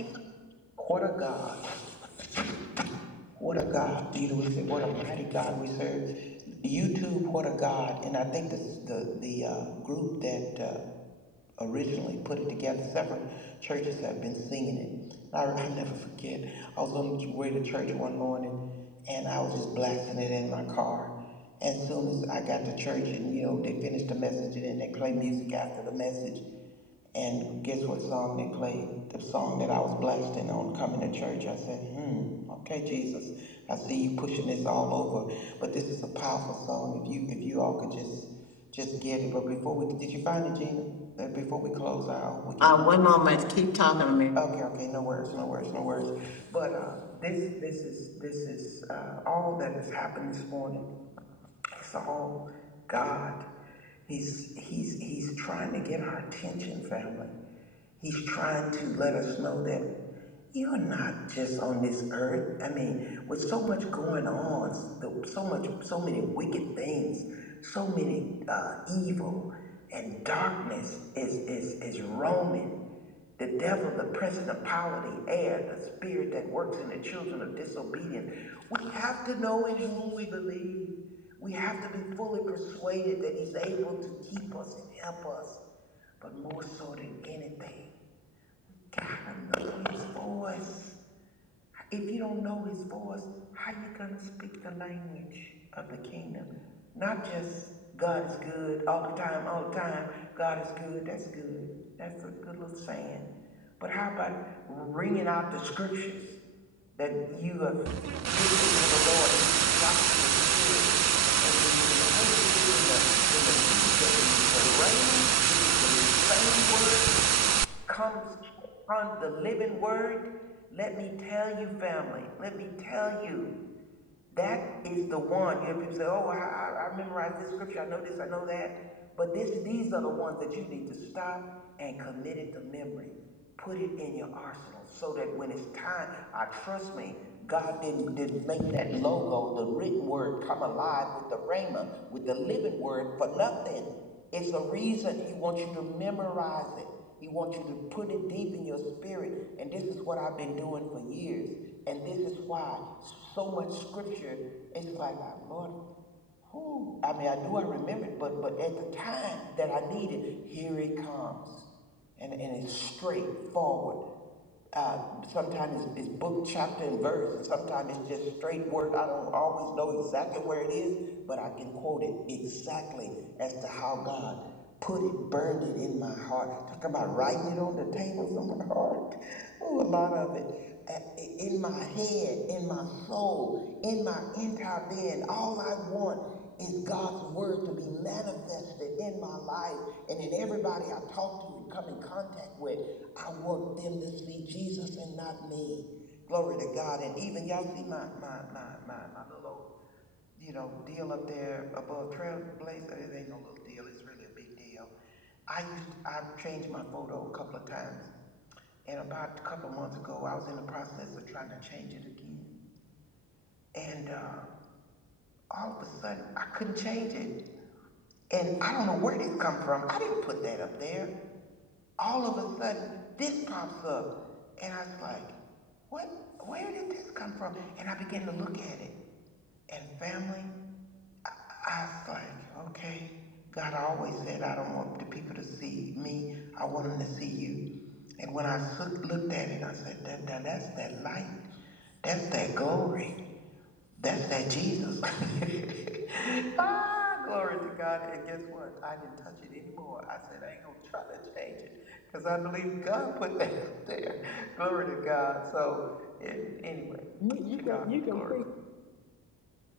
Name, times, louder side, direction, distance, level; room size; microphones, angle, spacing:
voice 1, 0.8-2.5 2.9-3.0 3.4-10.8 11.6-18.6 19.0-21.1 21.6-26.3 27.1-38.3 38.7-40.9 41.2-42.7 44.3-50.9 51.6-52.6 52.9-57.3 58.0-59.9 60.5-72.8 73.4-81.0 81.4-85.6 86.2-87.8 88.9-90.9 91.7-93.3 93.5-96.5 96.9-97.7 97.9-101.7 102.0-103.3 103.8-106.4 106.9-111.0 111.4-117.2 117.9-120.2 120.7-123.5 124.3-128.7 129.1-131.5 131.8-133.1 133.6-137.2 137.4-143.9 144.3-146.9 147.2-151.5 151.9-154.4 154.7-155.7 156.5-161.7 162.2-164.0 164.7-170.9 171.3-174.4 174.8-186.2 186.6-195.8 196.3-199.6 200.4-204.9 205.5-208.0 208.8-212.5 213.7-214.5 215.5-217.3 218.3-221.1 222.0-222.9 223.2-224.1 224.6-225.2 225.9-226.1 226.4-228.9 229.7-230.5 231.2-233.1 233.5-237.6 238.2-243.1 244.0-251.6 251.8-255.8 256.2-257.0 257.7-257.9 258.1-258.3, left 1 dB, 5° left, 6.4 m, -34 dB
voice 2, 42.6-44.3, left 6 dB, 45° left, 2.5 m, -22 dB
sound 1, 107.9-117.6, right 9 dB, 40° right, 0.6 m, -24 dB
voice 3, 257.2-258.4, left 11 dB, 90° left, 1.0 m, -32 dB
19.0 x 15.0 x 9.3 m
supercardioid pair, 65°, 42 cm